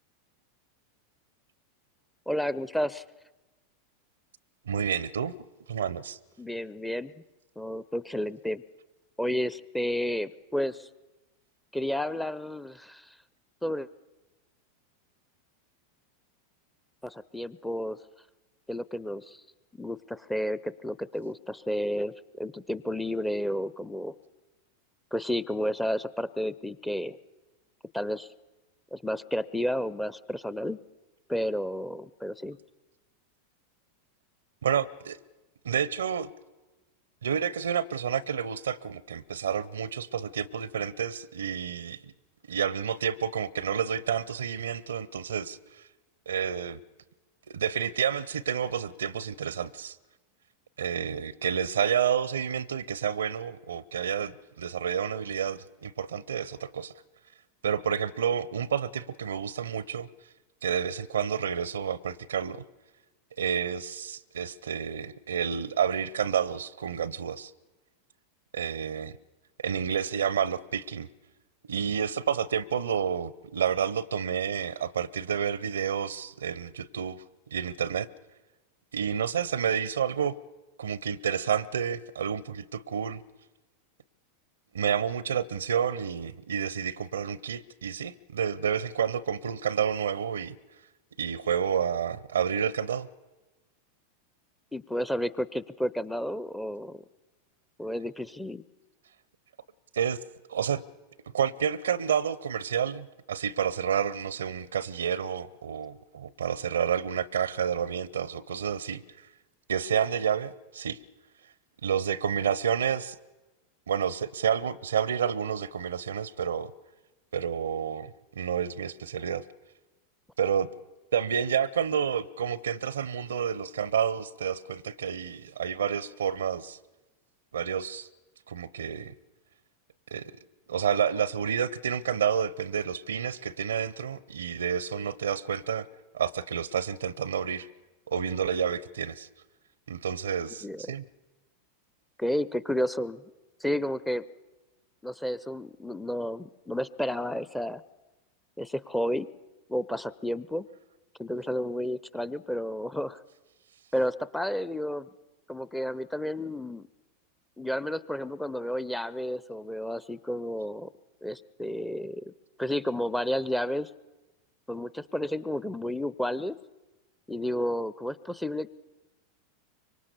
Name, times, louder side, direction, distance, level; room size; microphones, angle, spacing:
voice 1, 2.3-3.0 6.4-7.1 7.6-8.6 9.2-10.9 11.7-13.2 13.6-13.9 17.0-18.0 18.7-19.4 19.8-24.1 25.1-27.2 27.9-28.3 28.9-30.8 31.3-32.6 94.7-97.0 97.8-98.6 140.6-140.8 142.2-143.2 143.6-144.2 145.0-147.8 148.6-149.3 149.7-150.7 151.2-153.2 153.9-155.1 155.5-156.9 157.6-160.9 161.2-162.3 162.6-163.9 164.7-166.6 167.3-168.7, equal, 5° left, 0.7 m, -31 dB
voice 2, 4.6-5.3 5.7-6.2 34.6-35.2 35.6-36.3 37.2-42.1 42.5-45.8 46.3-46.8 47.5-50.0 50.8-56.9 57.6-60.1 60.6-62.6 63.4-67.5 68.5-69.1 69.6-71.1 71.7-77.2 77.5-78.1 78.9-80.4 80.8-83.2 84.7-90.6 91.2-93.1 99.9-100.2 100.5-100.8 101.3-109.0 109.7-111.0 111.8-113.2 113.9-116.7 117.3-118.1 118.4-119.5 120.4-120.7 121.1-126.8 127.5-128.1 128.5-129.1 130.1-130.3 130.7-135.9 136.1-137.7 138.1-139.3 139.9-141.0, right 8 dB, 75° right, 0.7 m, -29 dB
25.0 x 23.0 x 6.8 m
figure-of-eight pair, 90°, 0 cm